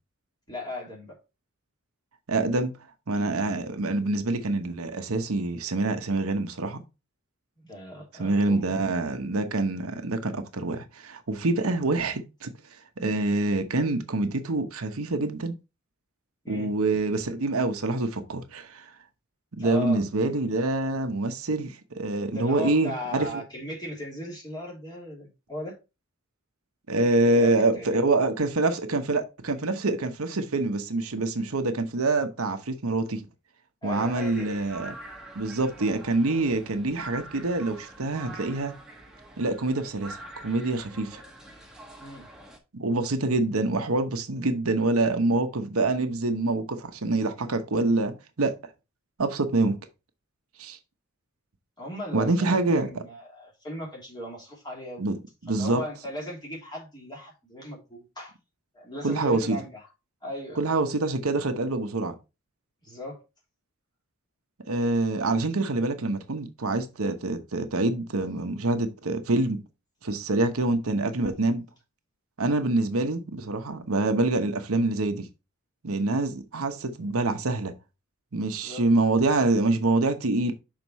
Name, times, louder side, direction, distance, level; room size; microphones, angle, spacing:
voice 1, 0.5-1.2 7.6-8.9 16.4-16.7 19.6-20.0 22.3-25.8 27.3-28.0 33.8-34.6 42.0-42.3 51.8-55.0 55.5-58.3 58.7-59.8 60.2-60.6 62.8-63.2 78.6-78.8, left 1 dB, 20° left, 2.8 m, -37 dB
voice 2, 2.3-2.7 3.1-6.8 8.1-12.5 13.0-15.6 16.5-18.9 19.5-23.3 26.9-33.3 33.8-35.0 35.4-38.7 39.4-40.2 40.4-41.2 42.7-48.5 49.2-49.8 50.6-50.8 52.1-52.9 55.0-55.8 59.0-59.6 60.6-62.1 64.7-69.6 70.0-71.7 72.4-75.3 75.8-77.7 78.3-80.5, right 2 dB, 75° right, 0.9 m, -26 dB
sound 1, 33.9-42.6, right 1 dB, 5° right, 1.3 m, -45 dB
6.3 x 4.4 x 4.1 m
head